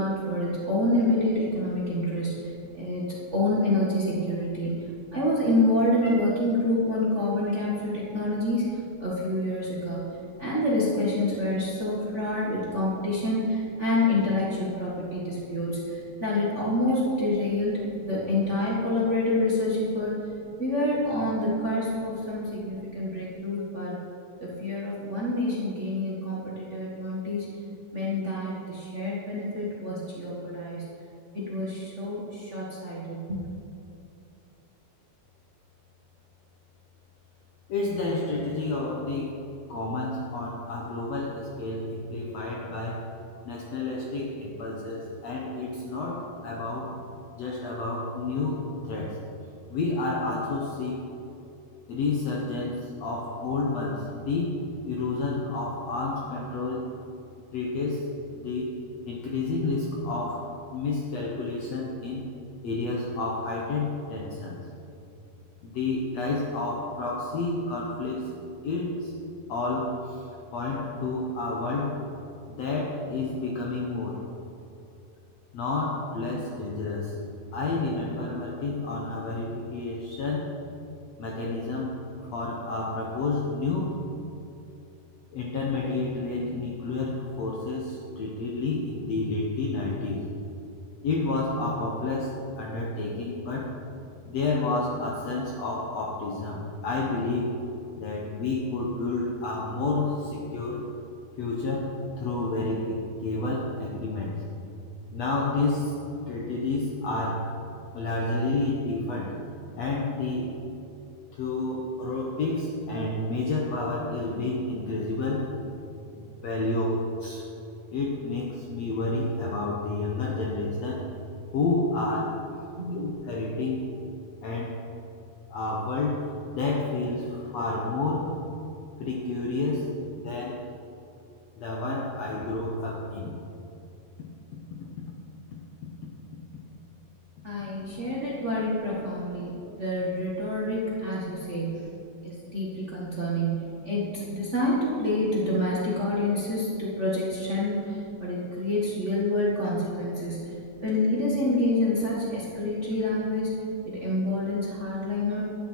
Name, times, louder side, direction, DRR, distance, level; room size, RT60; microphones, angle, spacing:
voice 1, 0.0-2.4 2.8-3.0 3.3-4.8 5.1-8.6 9.0-10.1 10.4-20.1 20.6-24.0 24.4-27.4 27.9-30.8 31.3-33.4 122.8-123.1 137.4-141.8 142.2-150.5 150.8-153.5 153.8-155.4, left 1 dB, 55° right, -6 dB, 0.7 m, -27 dB
voice 2, 1.8-2.2 2.5-2.7 3.0-3.2 6.0-6.1 10.1-10.3 15.4-15.6 22.8-23.3 37.7-39.4 39.7-43.1 43.4-46.9 47.3-49.2 49.7-51.0 51.9-56.9 57.5-58.1 58.3-58.8 59.0-62.2 62.6-64.6 65.6-68.3 68.6-69.1 69.5-70.2 70.5-72.0 72.5-74.2 75.5-77.2 77.5-80.5 81.2-82.0 82.2-84.0 85.3-90.2 91.0-93.7 94.3-97.6 98.0-100.9 101.4-104.4 105.1-105.9 106.3-107.5 107.9-109.4 109.7-110.5 111.3-115.5 116.2-117.5 117.9-121.1 121.5-122.4 122.8-123.8 124.4-124.9 125.5-128.3 129.0-130.7 131.6-133.3 134.8-134.9 137.6-138.6 139.1-139.8 140.5-140.6 141.3-141.9 150.2-150.8 152.5-152.7 153.7-153.8, left 3 dB, 80° left, -2 dB, 1.4 m, -30 dB
11.5 x 11.5 x 4.6 m, 2.7 s
omnidirectional pair, 4.6 m